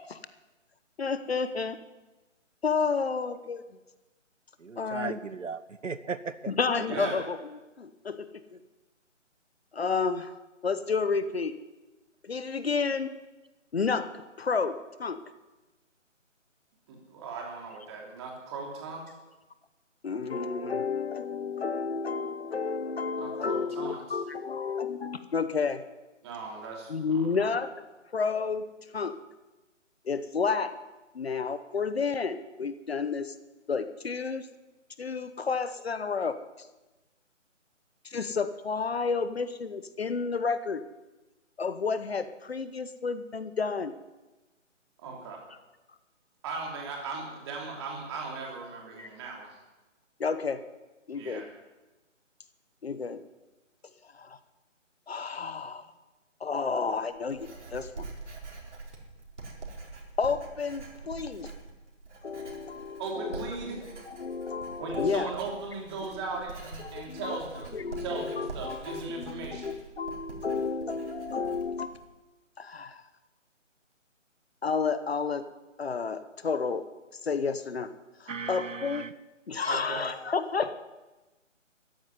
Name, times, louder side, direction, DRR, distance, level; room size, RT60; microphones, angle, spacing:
voice 1, 1.0-1.8 2.6-3.6 4.8-5.1 6.5-7.4 7.8-8.6 9.7-10.3 10.6-11.5 12.2-13.2 13.7-14.1 14.4-15.2 20.0-25.8 26.9-27.7 28.1-28.6 28.9-29.2 30.0-30.8 31.1-33.3 33.7-34.5 35.0-36.4 38.0-40.8 41.6-43.9 49.0-49.1 50.2-50.6 51.1-51.4 52.8-53.2 54.1-54.4 55.1-55.9 56.4-58.1 60.2-61.5 62.2-63.5 64.1-65.3 66.8-67.4 67.7-71.9 72.6-73.0 74.6-75.4 75.8-76.8 77.2-77.9 78.2-79.1 79.5-80.7, left 5 dB, 50° left, 12 dB, 1.1 m, -31 dB
voice 2, 4.6-7.2 78.3-79.1, right 5 dB, 80° right, 14 dB, 1.0 m, -37 dB
voice 3, 6.9-7.2 16.9-19.0 23.2-24.0 26.2-26.9 45.0-45.4 46.4-49.6 51.1-51.5 63.0-63.8 64.8-67.7 68.0-69.7 79.6-80.0, right 4 dB, 20° right, 0 dB, 3.0 m, -38 dB
Writing, 56.8-72.0, right 3 dB, 65° right, 4.4 m, -45 dB
14.5 x 9.2 x 9.4 m, 1.1 s
figure-of-eight pair, 150°, 38 cm